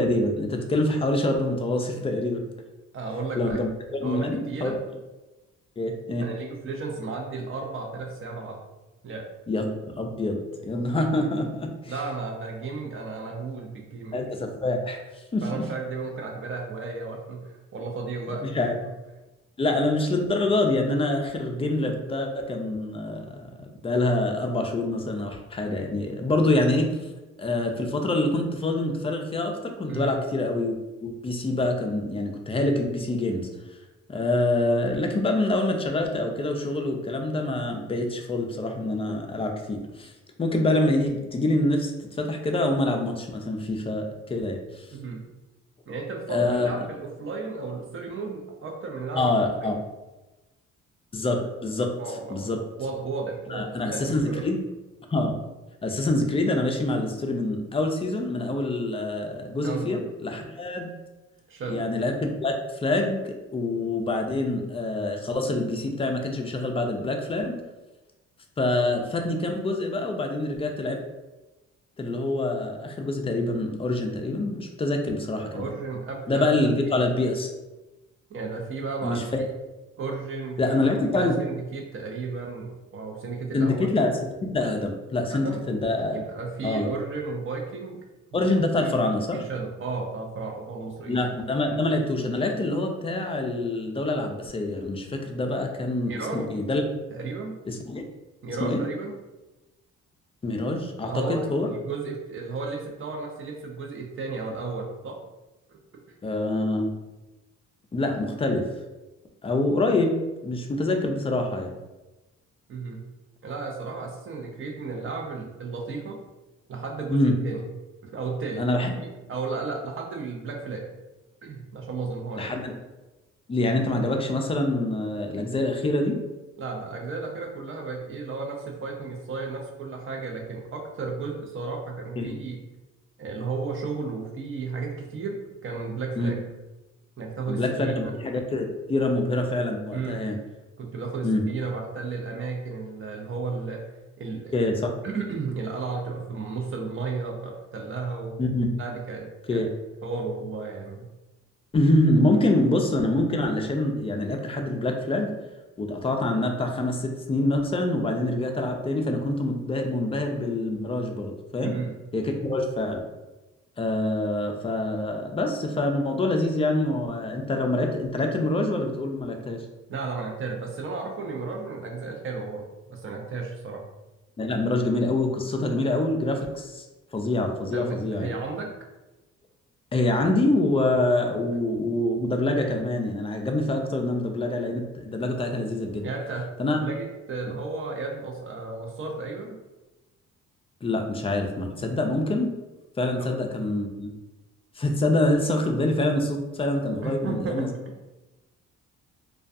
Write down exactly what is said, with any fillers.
تقريبا انت بتتكلم في حوالي شهر متواصل تقريبا. اقول لك لو انت حاجه، بتتكلم اقول لك يعني التقيله. حوالي ايه انا ايه. ليج اوف ليجندز معدي ال اربعة آلاف ساعه بلعبها لعب. يا نهار ابيض يا نهار. لا انا انا جيمنج، انا مهوول بالجيمنج. انت سفاح. فانا مش عارف دي ممكن اعتبرها هوايه ولا ولا تضييع مش وقت. عارف. لا انا مش للدرجه دي يعني، انا اخر جيم لعبتها كان آه، بقالها اربع شهور مثلا او حاجه يعني، برضو يعني ايه. آه، في الفتره اللي كنت فاضي متفرغ فيها اكتر كنت بلعب كتير قوي، والبي سي بقى كان يعني كنت هالك البي سي جيمز. آه لكن بقى من اول ما اتشغلت او كده وشغل والكلام ده ما بقيتش فاضي بصراحه ان انا العب كتير. ممكن بقى لما يجي تجي لي النفس تتفتح كده او العب ماتش مثلا فيفا كده يعني. مم. يعني انت بتفضل اللعب اه بالاوفلاين او الستوري مود اكتر من اللعب اه بالاونلاين. اه بالظبط بالظبط اه اه بالظبط. واضح واضح واضح انا اساسنز التأثير ده. كريد. اه اساسنز كريد انا ماشي مع الستوري من اول سيزون، من اول آه، جزء فيها كونكر. لحد شادو. يعني لعبت بلاك فلاج، وبعدين آه خلاص البي سي بتاعي ما كانش بيشغل بعد البلاك فلاج، ففاتني كام جزء بقى، وبعدين رجعت لعبت اللي هو اخر جزء تقريبا اوريجن، تقريبا مش متذكر بصراحه كان إيه. اورجن ده بقى ابدا. اللي جبته على البي اس. يعني ده في بقى مش بعد فاكر. اورجن لا انا لعبت في بتاع سندكيت تقريبا، او سندكيت سندكيت. الاول. لا سندكيت ده اقدم، لا سندكيت اقدم. ده. يبقى في اه اورجن وفايكنج. اوريجن ده بتاع الفراعنه في صح؟ شادو اه بتاع الفراعنه بتاع المصريين. لا ده ما ده ما لعبتوش، انا لعبت اللي هو بتاع الدوله العباسيه، مش فاكر ده بقى كان اسمه ميراج ايه ده ال- تقريبا. اسمه ايه اسمه ميراج ايه تقريبا. ميراج هو اعتقد هو. الجزء بت- اللي هو اللبس بتاعه نفس اللبس الجزء الثاني او الاول صح؟ آه لا مختلف او قريب، مش متذكر بصراحه يعني. مهم. لا صراحة اساسن كريد من اللعب اللطيفة لحد الجزء امم الثاني او الثالث انا بحب او لا لا لحد البلاك فلاج عشان ما اظلمهاش. لحد ليه يعني، انت ما عجبكش مثلا آه، الاجزاء الاخيره دي؟ لا لا الاجزاء الاخيره كلها بقت ايه اللي هو نفس الفايتنج ستايل نفس كل حاجه، لكن اكتر جزء صراحه كان فيه اللي هو شغل وفيه حاجات كتير كان بلاك فلاج. امم انك تاخد بلاك فلاج كان في السفينه. حاجات كتيره مبهره فعلا وقتها امم يعني. كنت باخد السفينه امم واحتل الاماكن اللي هو ال... ال... اوكي صح. القلعه بتبقى في نص الميه فاحتلها و... لا امم دي كانت كانت اوكي. حوار والله يعني. ممكن بص انا ممكن علشان يعني لعبت لحد البلاك فلاج واتقطعت عنها بتاع خمس ست سنين مثلا، وبعدين رجعت العب تاني، فانا كنت منبهر منبهر بالميراج برضه فاهم. امم هي كانت ميراج فعلا. آه فبس فالموضوع لذيذ يعني. هو انت لو ما لعبت انت لعبت الميراج ولا بتقول ما لعبتهاش؟ لا لا ما لعبتهاش، بس اللي انا اعرفه ان ميراج من الاجزاء الحلوه برضه، بس ما لعبتهاش الصراحه. لا لا، ميراج جميل قوي وقصتها جميله قوي، الجرافيكس فظيعه فظيعه جرافيكس فظيعه هي يعني. عندك. هي عندي و... و... ومدبلجه كمان يعني، انا عجبني فيها اكتر انها مدبلجه لان الدبلجه بتاعتها لذيذه جدا. يعني بتاعت فانا لقيت اللي هو اياد نص- آه، نصار تقريبا. لا مش عارف، ما تصدق ممكن فعلا تصدق اه كان. تصدق انا لسه واخد بالي فعلا الصوت فعلا كان قريب من ايام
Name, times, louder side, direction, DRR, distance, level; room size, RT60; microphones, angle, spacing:
voice 1, 0.0-2.4 3.4-3.7 4.0-4.8 5.8-6.3 9.5-11.9 14.1-15.0 15.3-15.6 18.4-18.7 19.6-26.9 27.4-30.7 31.0-33.5 34.1-40.1 40.4-41.9 42.2-44.9 46.3-46.9 49.2-49.7 51.1-51.9 52.3-52.6 53.5-54.6 55.1-55.4 55.8-60.9 61.7-67.6 68.6-71.0 72.0-75.7 76.3-77.5 79.0-79.2 80.6-81.4 83.5-84.1 84.4-86.2 86.6-86.9 88.3-89.4 91.1-96.8 97.7-98.0 98.6-98.9 100.4-101.7 106.2-106.9 107.9-108.7 109.4-110.2 110.4-111.7 117.1-117.3 118.6-119.0 122.4-122.8 123.5-126.3 132.2-132.3 136.2-136.3 137.5-140.4 141.2-141.5 144.5-144.9 148.4-148.7 149.5-149.7 151.7-155.3 155.8-161.8 162.1-163.0 163.8-169.6 174.4-176.9 177.1-178.3 179.9-186.1 186.6-186.8 190.8-192.5 193.0-194.1 194.8-197.7, left 2 dB, 20° left, 3 dB, 0.4 m, -26 dB
voice 2, 2.9-3.6 4.0-4.8 6.2-8.6 9.0-9.2 11.9-14.2 15.4-18.7 19.7-19.8 29.9-30.2 44.9-45.2 45.9-49.3 49.6-49.7 52.0-52.5 52.8-54.4 59.6-60.0 61.5-61.9 75.4-76.9 78.3-79.5 80.0-83.9 85.3-85.6 86.1-88.0 88.3-88.5 88.8-88.9 89.3-91.3 96.1-96.5 97.1-97.5 98.4-99.1 101.0-105.2 105.7-105.8 106.1-106.2 112.7-113.0 113.4-116.2 116.7-117.7 118.0-118.6 119.0-120.8 121.4-122.6 126.6-132.6 133.2-136.4 137.2-138.2 139.9-140.2 140.8-143.8 144.2-144.6 145.0-148.4 148.8-149.7 150.0-151.1 161.6-162.0 169.9-173.8 177.7-178.7 186.0-189.6 193.2-193.3 197.0-197.8, right 4 dB, 45° right, 1 dB, 0.6 m, -33 dB
2.3 x 2.3 x 2.5 m, 1.1 s
cardioid pair, 90°, 30 cm